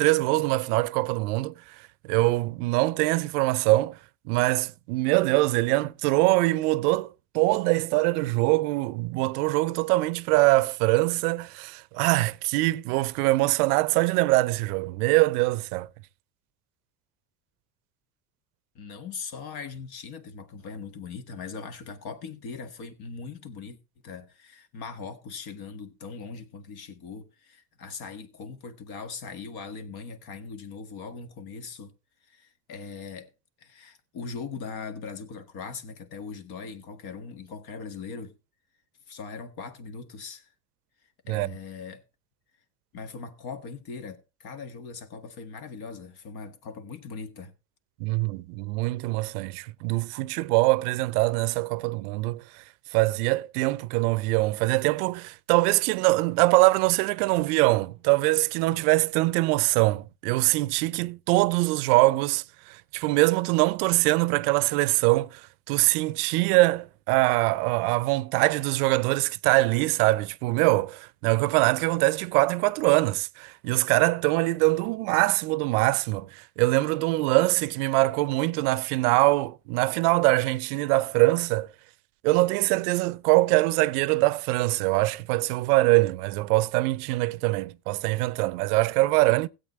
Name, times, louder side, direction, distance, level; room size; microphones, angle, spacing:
voice 1, 0.0-1.5 2.0-4.0 4.3-15.9 41.3-41.5 48.0-52.4 52.9-65.4 65.7-81.7 82.2-89.5, right 21 dB, 70° right, 0.7 m, -23 dB
voice 2, 18.8-23.8 24.0-31.9 32.3-33.3 33.6-38.3 39.1-40.5 41.3-42.0 42.9-47.5, left 5 dB, 50° left, 1.9 m, -40 dB
16.0 x 8.2 x 3.2 m
hypercardioid pair, 90°, 47 cm